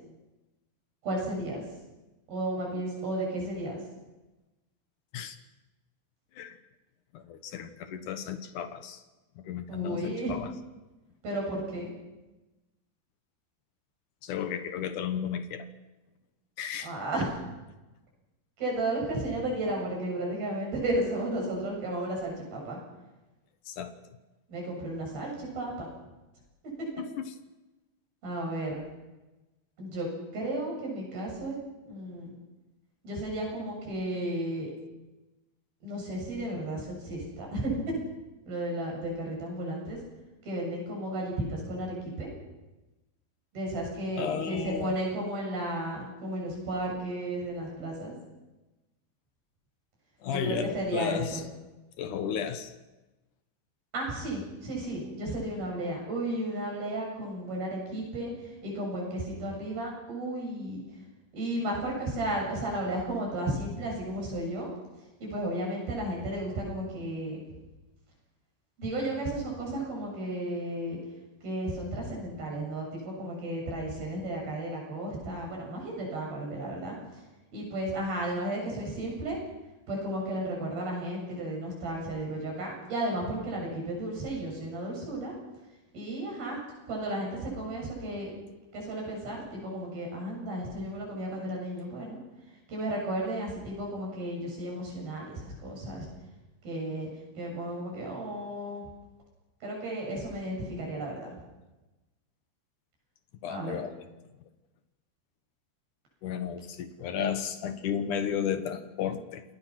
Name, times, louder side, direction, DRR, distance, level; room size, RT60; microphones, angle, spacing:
voice 1, 1.0-1.6 2.3-3.8 9.7-10.3 11.2-11.9 16.8-17.4 18.6-22.8 24.5-25.9 28.2-28.9 29.8-30.1 30.3-31.6 31.8-32.3 33.0-34.7 35.8-37.7 38.5-40.0 40.4-42.3 43.5-48.2 50.3-51.4 53.9-58.3 58.6-60.8 61.3-64.7 65.2-67.4 68.8-71.0 71.4-77.2 77.5-79.4 79.9-85.3 85.9-86.6 86.9-88.3 88.7-92.2 92.7-96.1 96.6-97.1 97.4-98.8 99.6-101.4 103.5-103.8, right 1 dB, 55° right, -1 dB, 9.3 m, -33 dB
voice 2, 7.1-9.0 9.4-10.5 14.2-15.6 16.6-16.9 23.7-23.9 27.0-27.3 44.2-45.0 50.2-51.4 52.0-52.7 103.3-104.1 106.2-109.4, left 8 dB, 65° left, 9 dB, 2.1 m, -33 dB
28.5 x 20.5 x 6.1 m, 1.1 s
omnidirectional pair, 5.2 m